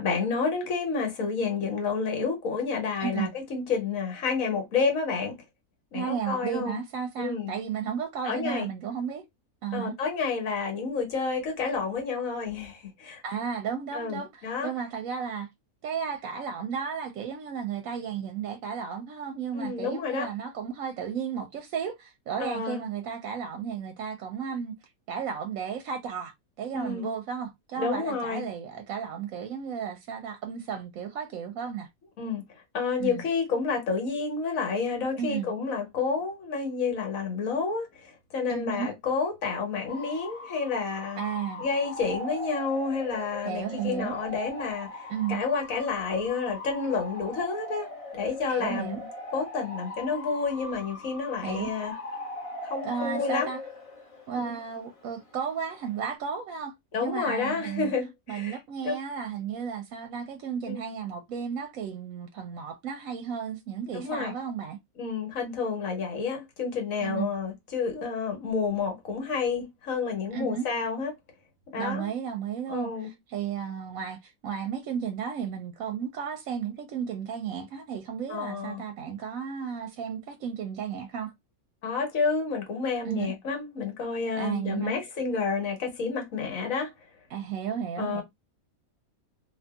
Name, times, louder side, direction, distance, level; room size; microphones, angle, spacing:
voice 1, 0.0-5.4 5.9-6.8 7.2-7.5 8.2-8.7 9.7-13.2 13.9-14.7 19.5-20.3 22.4-22.8 26.7-27.1 27.8-28.4 32.2-32.4 32.7-41.2 41.6-49.1 49.3-52.0 52.6-53.5 54.4-54.5 56.9-58.6 58.8-59.0 60.7-60.8 63.9-64.3 65.0-71.1 71.7-72.1 72.7-73.1 78.3-78.8 81.8-86.9 88.0-88.2, left 5 dB, 65° left, 1.4 m, -30 dB
voice 2, 3.0-3.3 5.9-9.3 9.6-10.0 13.2-15.5 15.8-24.8 25.1-31.9 33.0-33.2 35.2-35.5 38.5-38.9 41.2-41.6 43.4-44.2 45.1-45.4 48.4-49.0 51.4-51.7 52.8-53.6 54.3-56.7 57.0-57.9 58.3-64.8 67.0-67.3 70.3-70.7 71.7-72.9 73.3-81.3 83.0-83.3 84.3-85.0 87.3-88.2, right 7 dB, 70° right, 0.9 m, -33 dB
Bark / Motor vehicle (road) / Siren, 39.9-56.1, left 2 dB, 35° left, 0.6 m, -40 dB
2.6 x 2.6 x 2.2 m
omnidirectional pair, 1.5 m